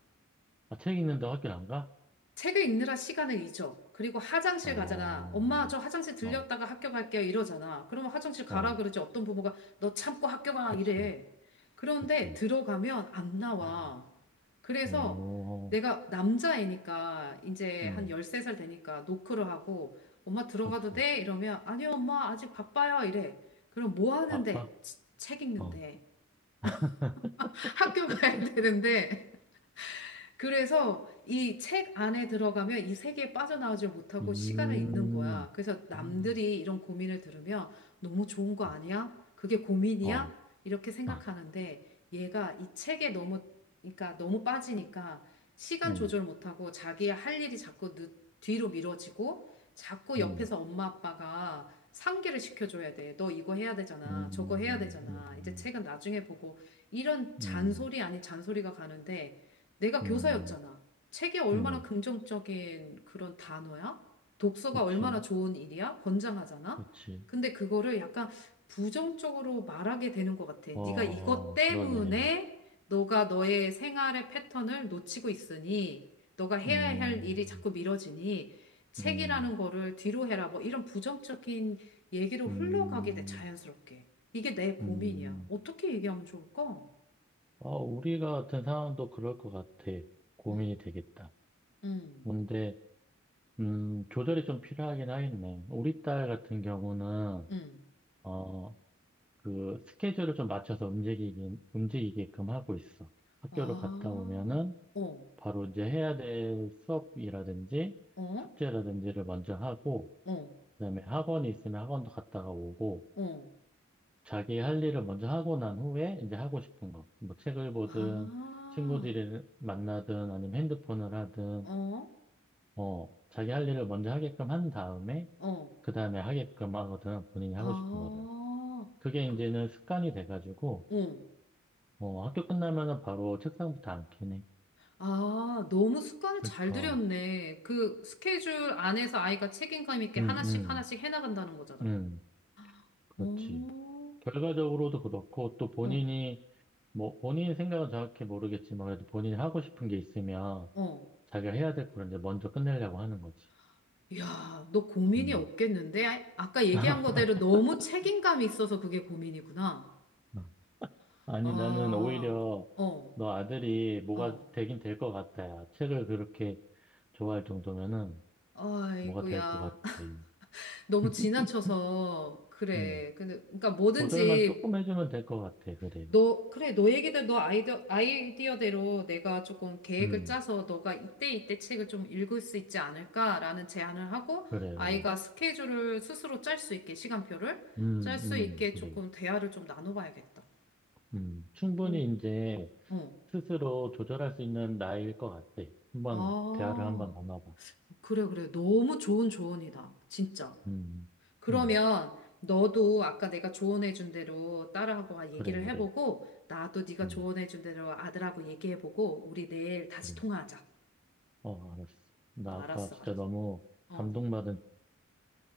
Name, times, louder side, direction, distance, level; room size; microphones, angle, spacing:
voice 1, 0.8-1.9 4.6-5.6 6.2-6.4 8.5-8.7 11.0-11.1 12.2-12.3 13.6-13.9 14.9-15.7 17.8-18.1 20.6-21.0 24.3-24.7 25.6-25.8 26.6-27.7 28.1-28.4 34.2-35.5 35.9-36.2 40.0-40.3 41.1-41.2 45.8-46.1 50.2-50.4 54.0-55.6 57.4-57.8 60.0-60.5 61.5-61.8 65.0-65.2 66.9-67.2 70.7-72.3 76.6-77.6 79.0-79.5 82.5-83.4 84.8-85.5 87.6-90.0 90.4-91.3 92.2-92.7 93.6-97.5 98.2-98.7 99.4-103.1 103.5-104.7 105.4-107.9 108.6-110.1 110.8-113.0 114.3-118.3 118.7-121.7 122.8-125.3 125.8-128.3 129.0-130.8 132.0-134.4 136.4-137.0 140.2-140.8 141.8-142.2 143.2-143.6 144.3-146.4 146.9-150.7 151.3-153.3 155.2-155.4 156.7-157.2 160.3-160.5 161.3-162.6 163.2-166.6 167.1-168.2 169.0-169.7 170.0-170.2 171.0-171.5 172.7-173.0 174.0-176.1 180.0-180.3 184.5-185.0 187.8-189.0 191.1-192.7 193.3-197.5 200.7-201.1 201.5-201.7 205.4-205.9 207.0-207.2 210.0-210.2 211.4-211.9 212.4-213.6 213.9-214.6, equal, 5° right, 0.7 m, -36 dB
voice 2, 2.4-11.2 11.8-14.1 14.6-15.2 15.7-19.9 20.3-23.3 23.8-24.6 25.2-26.0 26.6-26.8 27.4-29.2 29.8-40.3 40.6-41.8 42.1-43.5 43.8-45.2 45.6-48.1 48.4-49.4 49.8-51.7 51.9-56.6 56.9-59.3 59.8-60.8 61.1-64.0 64.4-66.8 67.3-72.5 72.9-76.0 76.4-78.5 78.9-81.8 82.1-84.0 84.3-86.9 90.5-90.7 91.8-92.3 97.5-97.8 103.5-104.6 104.9-105.2 108.2-108.5 110.3-110.5 113.2-113.5 117.9-119.1 121.6-122.1 125.4-125.7 127.6-128.9 130.9-131.2 135.0-141.9 142.6-142.8 143.2-144.1 145.8-146.0 150.7-151.1 154.1-159.9 161.4-162.3 162.8-163.1 164.2-164.4 168.5-170.0 170.5-174.5 176.1-184.5 184.8-187.6 188.0-190.1 191.8-192.0 192.9-193.1 196.1-197.1 197.6-197.7 198.0-200.6 201.4-202.1 202.4-206.2 206.5-210.6 212.5-212.8 213.9-214.1, left 3 dB, 60° left, 1.7 m, -33 dB
29.0 x 15.5 x 6.4 m
head